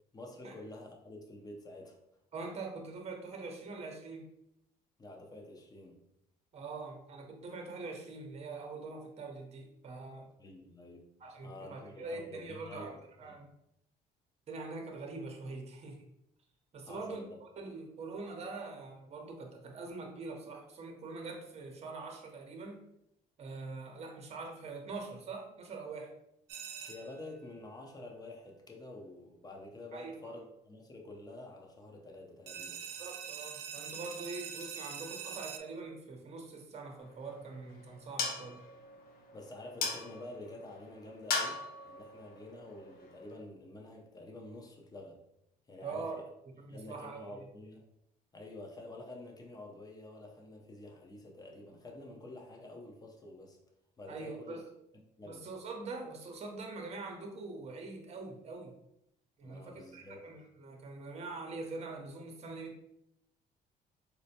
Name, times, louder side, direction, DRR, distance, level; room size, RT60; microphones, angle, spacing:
voice 1, 0.1-2.0 5.0-6.0 10.4-11.0 11.4-13.4 16.9-17.4 26.8-32.8 38.4-38.6 39.3-41.6 41.8-45.2 45.7-46.2 46.7-47.9 48.3-53.6 54.0-54.6 55.2-55.4 59.4-60.2, left 2 dB, 20° left, 1 dB, 0.7 m, -48 dB
voice 2, 2.3-4.3 6.5-10.3 11.2-13.5 14.5-16.1 16.7-22.8 23.4-26.1 29.9-30.4 33.0-38.6 45.8-46.2 46.6-47.3 54.1-54.6 55.2-58.7 59.4-62.8, right 3 dB, 40° right, 2 dB, 0.8 m, -43 dB
School Bell - Fire Bell, 26.5-27.3 32.5-35.6, right 7 dB, 75° right, 0.4 m, -43 dB
sound 1, 37.0-43.4, left 4 dB, 60° left, 0.6 m, -40 dB
4.2 x 2.1 x 2.8 m, 0.80 s
cardioid pair, 110°, 17 cm